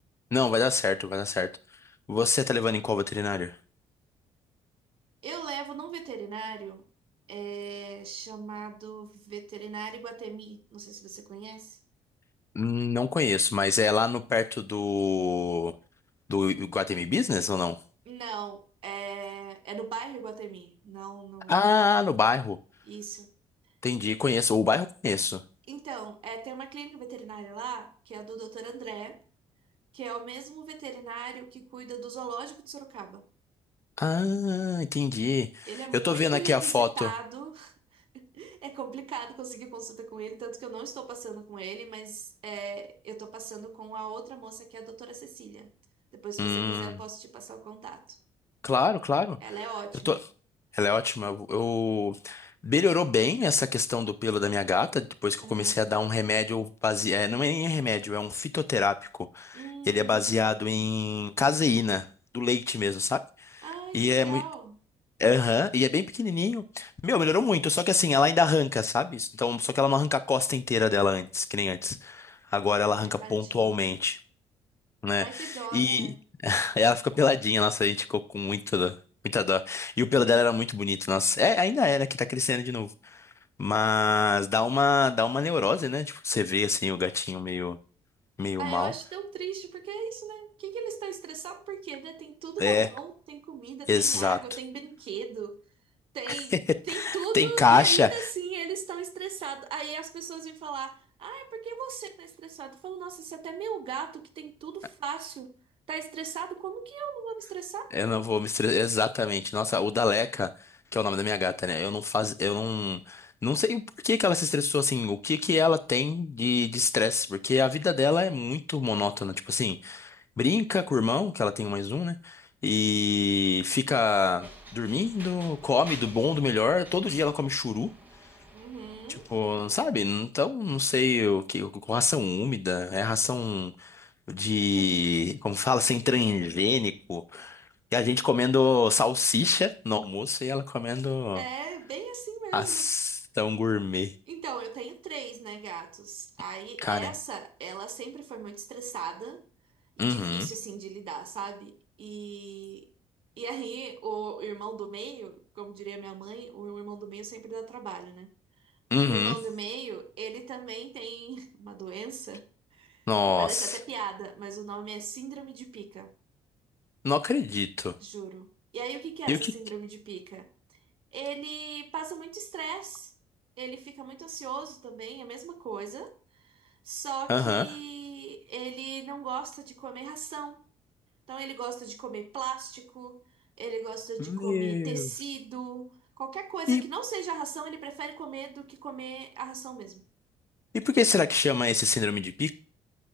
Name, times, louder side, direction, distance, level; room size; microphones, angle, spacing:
voice 1, 0.3-1.5 2.1-3.6 12.5-15.7 16.3-17.8 21.5-22.6 23.8-25.4 34.0-37.1 46.4-47.0 48.6-49.4 50.0-50.2 50.7-62.1 62.3-63.7 63.9-64.4 65.2-74.2 75.0-76.1 76.4-78.9 79.2-83.3 83.6-87.8 88.4-88.9 92.6-92.9 93.9-94.6 96.3-96.6 96.9-98.3 107.9-127.9 129.1-137.6 137.9-141.4 142.5-144.1 146.8-147.1 150.0-150.5 158.9-159.4 163.1-163.8 167.0-167.9 169.3-169.5 177.3-177.7 184.3-185.1 186.7-186.8 190.7-192.5, left 5 dB, 25° left, 0.4 m, -26 dB
voice 2, 5.2-6.8 7.3-11.8 18.1-21.7 22.9-23.3 25.7-29.2 29.9-33.2 35.7-38.0 38.3-45.7 46.1-48.2 49.4-50.2 55.4-55.7 59.5-60.9 63.6-64.8 72.7-73.9 75.2-76.2 88.6-95.6 96.1-96.6 96.9-105.5 105.9-108.0 128.5-129.2 134.6-135.0 136.1-136.2 141.0-141.1 141.3-142.8 144.3-149.4 150.0-152.9 153.4-158.3 159.1-162.4 162.7-163.0 163.3-166.1 168.0-168.5 168.7-170.5 171.1-173.1 173.6-176.1 176.5-180.6 181.3-183.2 183.6-190.0, right 7 dB, 55° right, 1.3 m, -38 dB
sound 1, 124.4-130.0, right 1 dB, 15° right, 2.1 m, -48 dB
10.0 x 7.7 x 2.4 m
cardioid pair, 145°, 11 cm